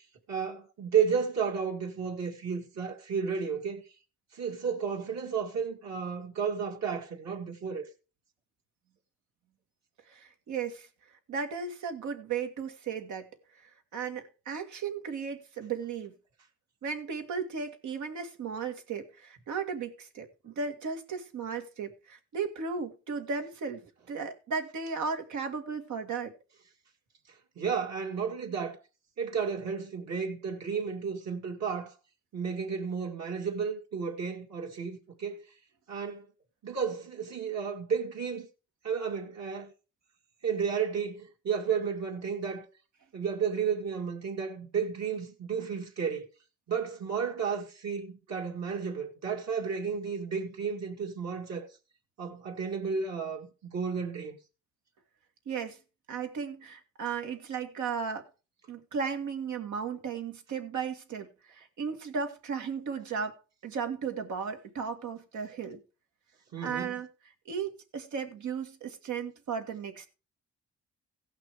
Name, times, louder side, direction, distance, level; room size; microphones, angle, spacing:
voice 1, 0.3-3.8 4.3-7.9 27.6-28.8 29.2-31.9 32.3-35.4 35.9-36.3 36.6-38.5 38.8-39.7 40.4-42.7 43.1-46.3 46.7-51.7 52.2-54.4 66.5-66.9, right 6 dB, 65° right, 2.5 m, -32 dB
voice 2, 10.1-10.9 11.3-13.3 13.9-16.1 16.8-23.8 24.1-26.3 55.5-55.8 56.1-58.3 58.7-65.8 66.6-67.1 67.5-70.1, right 6 dB, 85° right, 2.1 m, -35 dB
16.5 x 6.0 x 4.8 m
cardioid pair, 130°, 29 cm